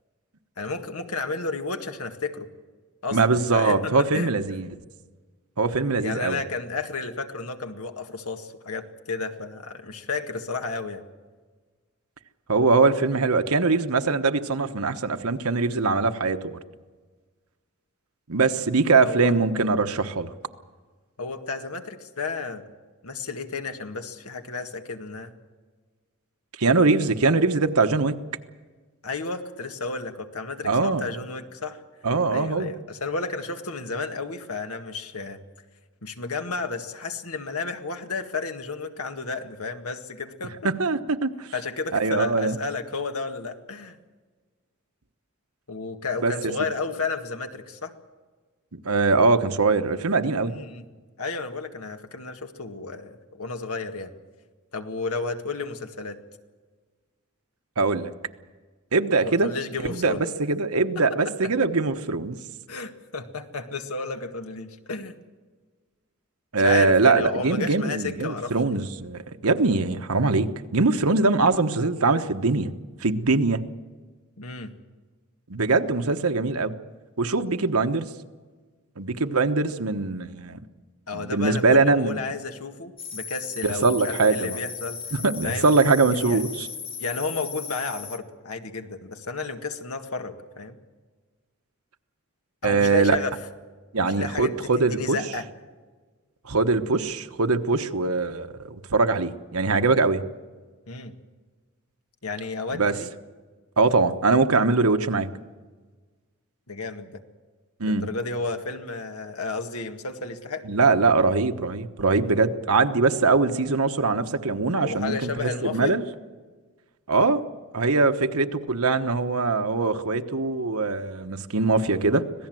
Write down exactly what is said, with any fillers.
انا ممكن ممكن اعمل له ريواتش عشان افتكره ما اصلا بالظبط، هو فيلم فاهم. لذيذ، هو فيلم لذيذ يعني انا قوي. كان اخر اللي فاكره ان هو كان بيوقف رصاص وحاجات كده، فمش فاكر الصراحه قوي يعني. هو هو الفيلم حلو. كيانو ريفز مثلا ده بيتصنف من احسن افلام كيانو ريفز اللي عملها في حياته برضه. بس دي كافلام هو ممكن ارشحها لك. هو بتاع ذا ماتريكس ده مثل ايه تاني؟ عشان بس في حاجه كده عايز اتاكد انها. كيانو ريفز كيانو ريفز ده بتاع جون ويك. ايوه كنت لسه اقول لك هو بتاع ماتريكس، هو بتاع اه جون ويك صح. اه اه ايوه ايوه، هو. بس انا بقول لك انا شفته من زمان قوي، فانا مش مش مجمع، بس حاسس ان الملامح واحده، الفرق ان جون ويك عنده دقن فاهم بس كده. عشان كده كنت ايوه هو. اسالك هو ده ولا لا. وك... وكان بس يا صغير سيدي، قوي فعلا في ذا ماتريكس صح. اه آه، كان صغير، الفيلم قديم قوي. امم ايوه انا بقول لك انا فاكر ان انا شفته و... وانا صغير يعني. طب ولو هتقول لي مسلسلات؟ هقول لك، ابدأ ما كده. تقوليش جيم اوف ابدأ ثرونز. بس كده، ابدأ بس كده بجيم اوف ثرونز. لسه اقول لك ما تقوليش. مش آه عارف لا يعني، لا، هو ما جيم جاش معايا جيم سكه جيم ما اوف اعرفش. ثرونز. يا ابني حرام عليك، جيم اوف ثرونز ده من اعظم المسلسلات اللي اتعملت في الدنيا، في الدنيا. امم بجد مسلسل جميل قوي. وشوف بيكي بلايندرز. بيكي بلايندرز من اهو ده بقى، انا بالنسبه لي كل ما اقول انا عايز اشوفه بكسل او بيحصل مش لك عارف ايه حاجه اللي بقى. بيحصل. بيحصل فاهم. لك حاجه ما يعني تشوفش. يعني هو موجود معايا على الهارد عادي جدا، بس انا اللي مكسل ان انا اتفرج فاهم. او مش آه لاقي لا، شغف. مش يعني لاقي حاجه خد خد تديني البوش. زقه. خد البوش خد البوش و... واتفرج عليه، يعني هيعجبك قوي. امم يعني اودي بس فيه. اه طبعا انا ممكن اعمل له ريواتش معاك. ده جامد ده. للدرجه دي امم هو فيلم آه، قصدي مسلسل يستحق. لا لا، رهيب رهيب رهيب بجد. عدي بس اول سيزون، اعصر على نفسك ليمونه هو عشان حاجه ممكن شبه تحس المافيا. بملل. اه، هي فكرته كلها ان هو هو واخواته آه، ماسكين مافيا كده.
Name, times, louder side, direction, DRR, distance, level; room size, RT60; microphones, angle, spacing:
voice 1, 0.6-2.5 3.0-4.3 6.0-11.0 19.0-19.3 21.2-22.6 23.0-25.3 29.0-31.8 32.3-35.4 36.0-40.7 41.5-44.0 45.7-47.9 50.4-50.9 51.2-54.1 54.7-56.2 59.2-60.2 61.0-61.5 62.7-65.2 66.6-68.8 74.4-74.7 81.1-85.0 85.4-85.7 86.1-86.4 87.0-90.8 92.6-93.4 94.0-95.5 100.9-101.1 102.2-103.1 106.7-107.2 107.8-110.7 114.8-116.0, left 4 dB, 85° left, 6 dB, 1.9 m, -32 dB
voice 2, 3.1-4.7 5.6-6.4 12.5-16.6 18.3-20.3 26.6-28.2 30.6-31.1 32.0-32.7 40.6-41.5 41.9-42.6 46.2-46.3 48.7-50.5 57.8-58.1 58.9-59.5 59.9-62.4 66.5-72.7 73.0-73.6 75.5-76.7 77.2-78.1 79.0-80.6 81.1-82.2 83.6-84.6 85.1-86.7 92.6-93.2 93.9-95.2 96.4-100.2 102.7-102.9 103.8-105.3 107.8-108.0 110.6-116.0 117.1-117.4 117.7-122.3, right 3 dB, 80° right, 8 dB, 1.2 m, -22 dB
sound 1, 83.0-88.2, left 6 dB, 25° left, 1.4 m, -36 dB
25.5 x 17.5 x 7.8 m, 1.4 s
head